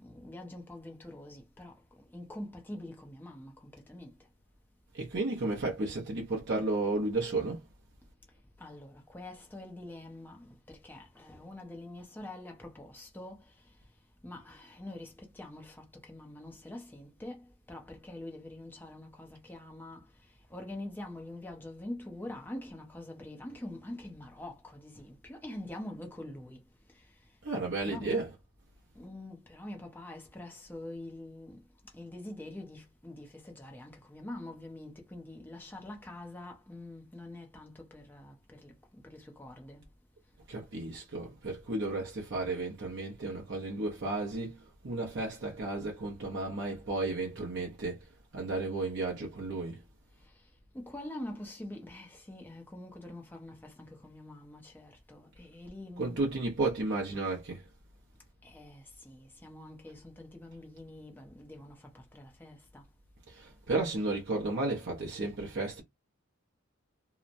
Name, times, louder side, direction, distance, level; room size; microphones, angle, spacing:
voice 1, 0.0-4.2 8.6-13.7 14.2-26.6 26.9-27.2 27.8-28.2 28.9-38.8 39.0-39.9 50.2-50.5 50.7-56.2 58.4-62.8, left 1 dB, 10° left, 0.6 m, -45 dB
voice 2, 4.9-7.6 27.4-28.4 40.5-48.1 48.3-49.8 56.0-57.6 63.3-65.8, right 2 dB, 60° right, 0.7 m, -33 dB
2.9 x 2.1 x 2.5 m
head